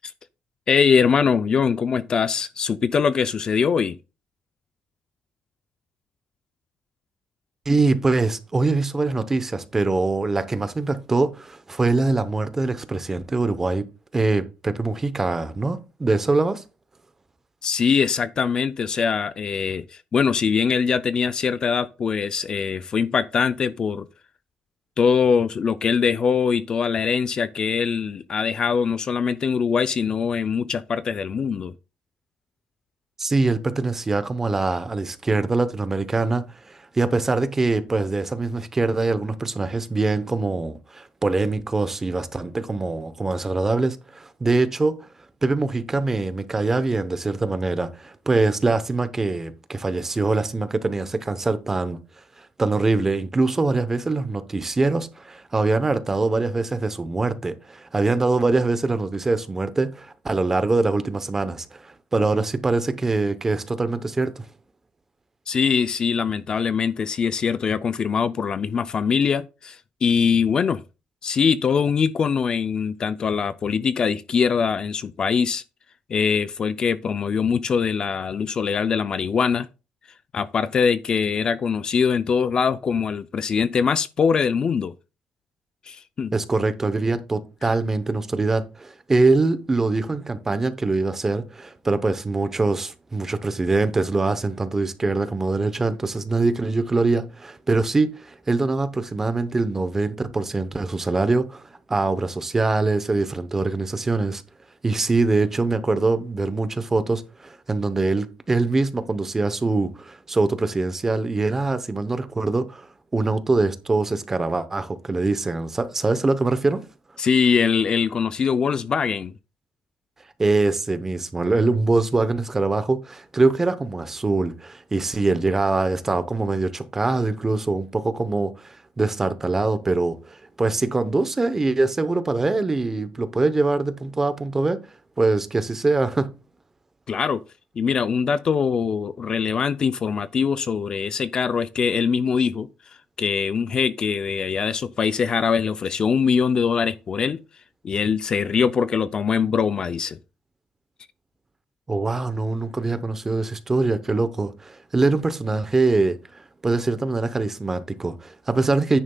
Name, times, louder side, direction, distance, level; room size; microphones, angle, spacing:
voice 1, 0.7-4.0 17.6-24.1 25.0-31.7 65.5-70.8 71.2-75.6 76.1-79.7 80.3-84.9 85.9-86.3 117.2-119.3 137.1-137.4 137.8-147.4 147.8-150.2, left 6 dB, 35° left, 0.4 m, -22 dB
voice 2, 7.7-13.8 14.1-16.6 33.2-45.0 45.4-52.0 52.6-64.4 86.3-104.4 104.8-112.9 113.1-116.8 120.4-134.8 135.2-136.3 151.9-159.0, right 3 dB, 15° right, 0.8 m, -23 dB
9.8 x 9.1 x 2.2 m
cardioid pair, 170°, 2 cm